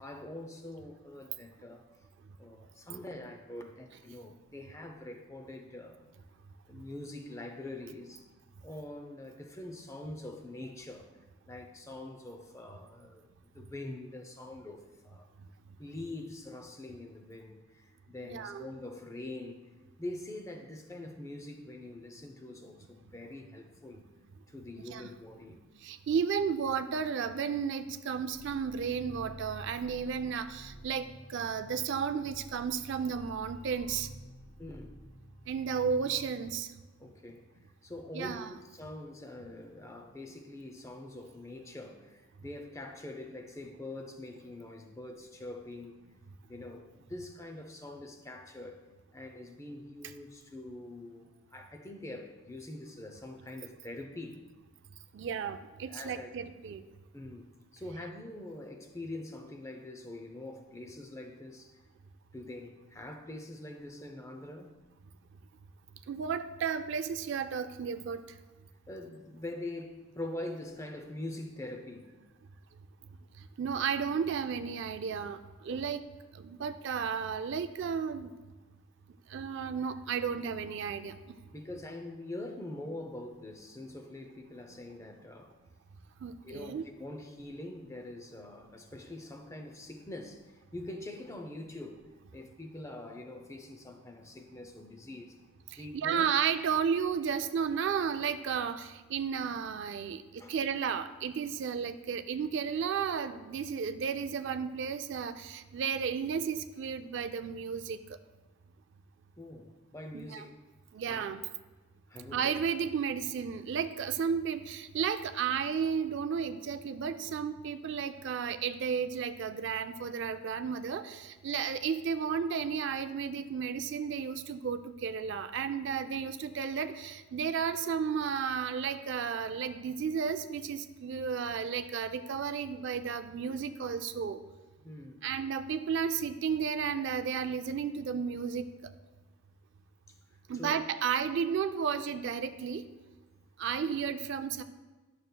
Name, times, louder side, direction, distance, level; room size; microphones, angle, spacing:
voice 1, 0.0-1.9 2.4-6.0 6.7-8.3 8.6-15.3 15.8-24.0 24.5-25.6 34.6-35.0 37.0-46.0 46.5-54.4 55.8-56.3 57.1-61.8 62.3-64.8 68.9-72.2 75.7-75.8 81.5-85.5 86.4-86.7 87.0-95.4 95.8-96.3 100.4-100.5 109.4-110.6 111.1-111.3 112.1-112.6 133.5-133.6 134.8-135.3 140.1-140.8 143.8-144.0, left 1 dB, 15° left, 0.5 m, -44 dB
voice 2, 18.3-18.7 24.9-25.1 25.8-34.1 35.5-36.7 38.1-38.5 55.1-56.8 66.1-68.4 73.4-76.0 76.3-78.3 79.3-81.3 86.2-86.8 95.7-108.0 110.1-110.4 110.9-111.4 112.3-134.4 135.2-138.9 140.5-142.9 143.6-144.6, right 6 dB, 55° right, 0.3 m, -33 dB
sound 1, 28.3-36.3, equal, 35° left, 1.8 m, -50 dB
11.0 x 6.6 x 2.2 m
head